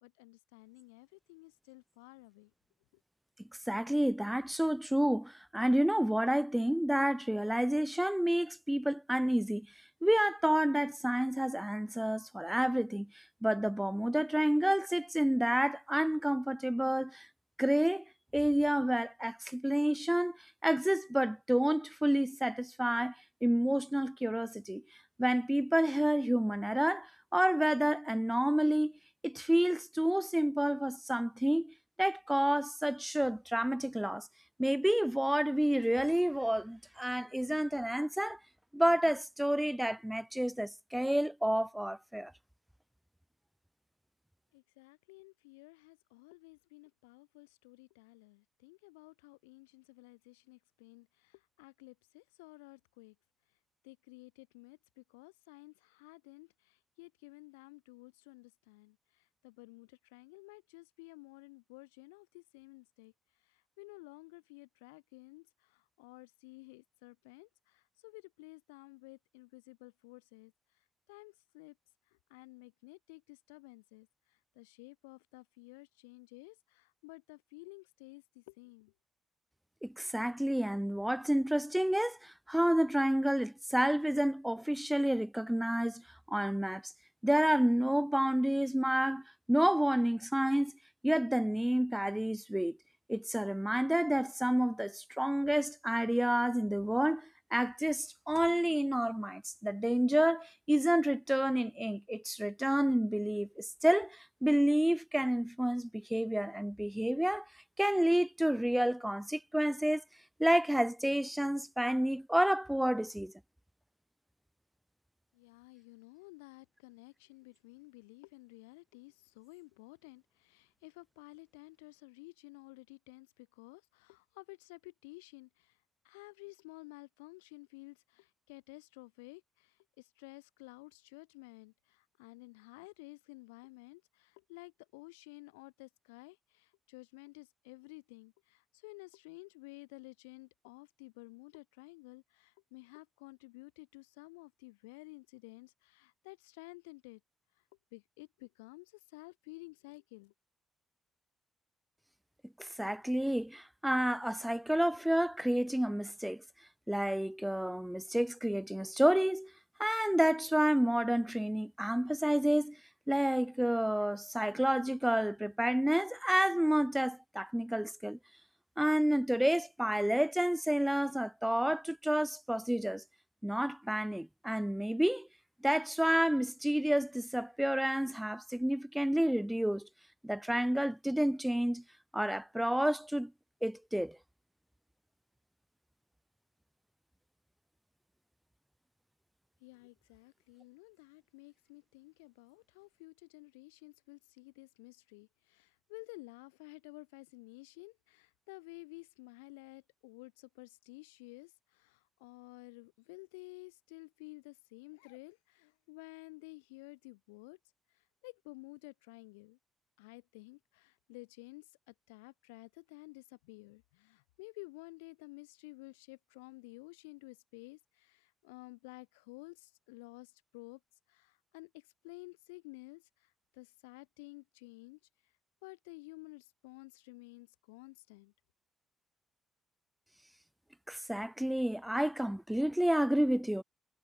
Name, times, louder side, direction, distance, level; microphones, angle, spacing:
voice 1, 0.0-2.5 44.5-53.1 53.8-59.0 59.4-63.1 63.5-70.5 71.1-71.7 72.3-74.1 74.5-78.9 115.3-125.7 126.0-147.2 147.9-150.3 189.6-207.6 208.2-209.6 210.0-220.8 221.1-223.0 223.5-225.0 225.6-228.3, left 26 dB, 90° left, 3.1 m, -53 dB
voice 2, 3.7-9.7 10.0-17.3 17.6-18.0 18.3-20.4 20.6-23.1 23.4-24.8 25.2-28.9 29.2-34.3 34.6-38.4 38.7-42.3 79.8-86.0 86.3-86.8 87.2-89.2 89.5-90.7 91.0-92.8 93.1-107.4 107.8-110.0 110.4-113.3 152.6-156.4 156.9-159.5 159.8-162.8 163.1-168.2 168.8-173.0 173.4-175.3 175.6-179.9 180.2-181.8 182.1-183.3 183.6-184.2 230.9-233.6, right 1 dB, 5° right, 1.4 m, -29 dB
hypercardioid pair, 45°, 0 cm